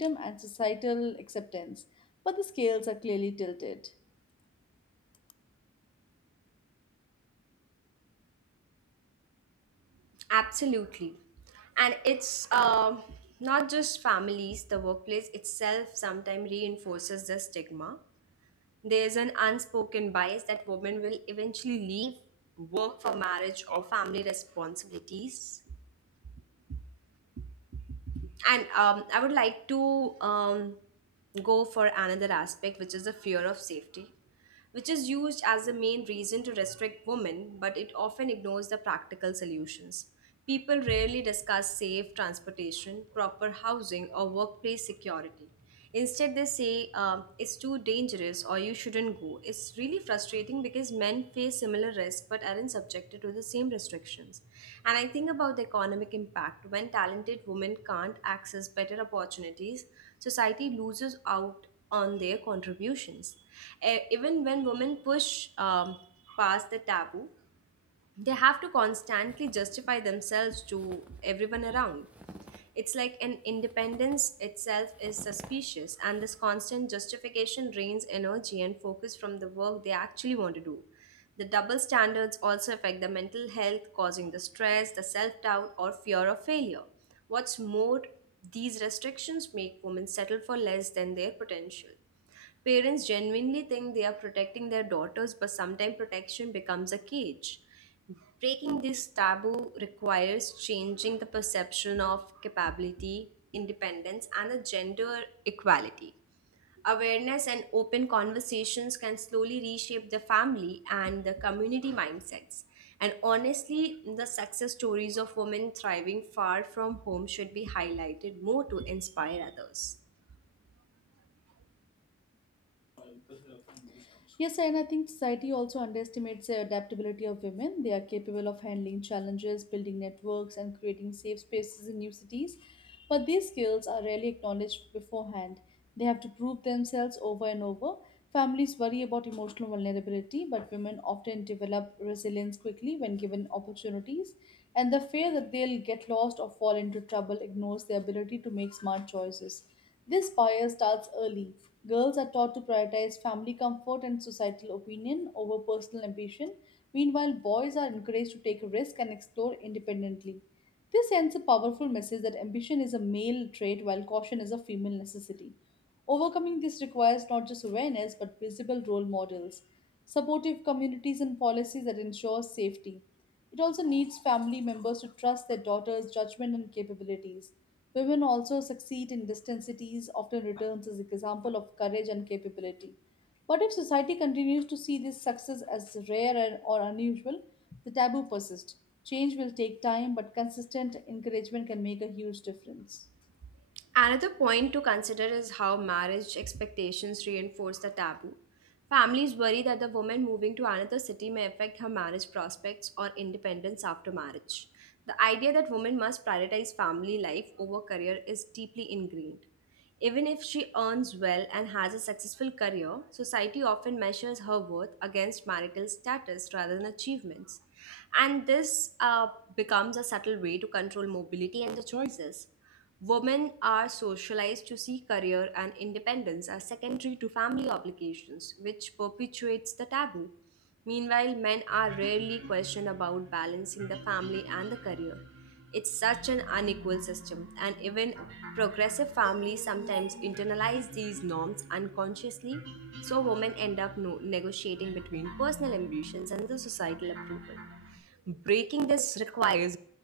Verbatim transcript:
and societal acceptance, but the scales are clearly tilted. Absolutely. And it's uh, not just families, the workplace itself sometimes reinforces the stigma. There's an unspoken bias that women will eventually leave work for marriage or family responsibilities. And um, I would like to um, go for another aspect, which is the fear of safety, which is used as the main reason to restrict women, but it often ignores the practical solutions. People rarely discuss safe transportation, proper housing, or workplace security. Instead, they say um, it's too dangerous or you shouldn't go. It's really frustrating because men face similar risks but aren't subjected to the same restrictions. And I think about the economic impact. When talented women can't access better opportunities, society loses out on their contributions. Eh, Even when women push um, past the taboo, they have to constantly justify themselves to everyone around. It's like an independence itself is suspicious, and this constant justification drains energy and focus from the work they actually want to do. The double standards also affect the mental health, causing the stress, the self doubt, or fear of failure. What's more, these restrictions make women settle for less than their potential. Parents genuinely think they are protecting their daughters, but sometimes protection becomes a cage. Breaking this taboo requires changing the perception of capability, independence, and the gender equality. Awareness and open conversations can slowly reshape the family and the community mindsets. And honestly, the success stories of women thriving far from home should be highlighted more to inspire others. Yes, and I think society also underestimates the adaptability of women. They are capable of handling challenges, building networks, and creating safe spaces in new cities. But these skills are rarely acknowledged beforehand. They have to prove themselves over and over. Families worry about emotional vulnerability, but women often develop resilience quickly when given opportunities. And the fear that they'll get lost or fall into trouble ignores their ability to make smart choices. This bias starts early. Girls are taught to prioritize family comfort and societal opinion over personal ambition. Meanwhile, boys are encouraged to take a risk and explore independently. This sends a powerful message that ambition is a male trait while caution is a female necessity. Overcoming this requires not just awareness but visible role models, supportive communities, and policies that ensure safety. It also needs family members to trust their daughters' judgment and capabilities. Women also succeed in distant cities, often returns as an example of courage and capability. But if society continues to see this success as rare and- or unusual, the taboo persists. Change will take time, but consistent encouragement can make a huge difference. Another point to consider is how marriage expectations reinforce the taboo. Families worry that the woman moving to another city may affect her marriage prospects or independence after marriage. The idea that women must prioritize family life over career is deeply ingrained. Even if she earns well and has a successful career, society often measures her worth against marital status rather than achievements. And this uh, becomes a subtle way to control mobility and the choices. Women are socialized to see career and independence as secondary to family obligations, which perpetuates the taboo. Meanwhile, men are rarely questioned about balancing the family and the career. It's such an unequal system, and even progressive families sometimes internalize these norms unconsciously, so women end up no- negotiating between personal ambitions and the societal approval. Breaking this requires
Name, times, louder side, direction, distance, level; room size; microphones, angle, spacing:
voice 1, 0.0-1.8 2.3-3.8 123.0-124.1 124.4-132.5 133.1-135.6 136.0-138.0 138.3-144.3 144.7-149.6 150.1-151.5 151.8-156.6 156.9-160.4 160.9-165.5 166.1-169.5 170.2-173.0 173.5-177.4 177.9-182.9 183.5-187.4 187.9-188.6 189.1-193.0, left 4 dB, 25° left, 0.3 m, -32 dB
voice 2, 10.3-11.2 11.5-13.1 13.4-18.0 18.8-22.1 22.6-25.6 28.1-30.8 31.3-34.1 34.7-40.0 40.5-45.5 45.9-59.8 60.2-61.5 61.9-66.0 66.3-67.3 68.2-72.1 72.8-80.8 81.4-86.8 87.3-88.1 88.5-91.9 92.4-97.6 98.1-103.3 103.5-106.1 106.8-112.4 112.8-119.9 193.9-198.3 198.9-209.4 210.0-217.4 217.8-222.4 223.0-230.3 230.9-235.2 235.7-242.6 243.0-247.6 248.3-249.8, right 7 dB, 85° right, 0.4 m, -31 dB
sound 1, 40.9-59.1, right 1 dB, 40° right, 1.2 m, -53 dB
sound 2, 69.0-69.9 70.2-70.3 70.5-76.5, right 1 dB, 5° right, 0.8 m, -52 dB
sound 3, 231.7-248.0, right 2 dB, 60° right, 1.3 m, -46 dB
11.5 x 8.4 x 4.4 m
head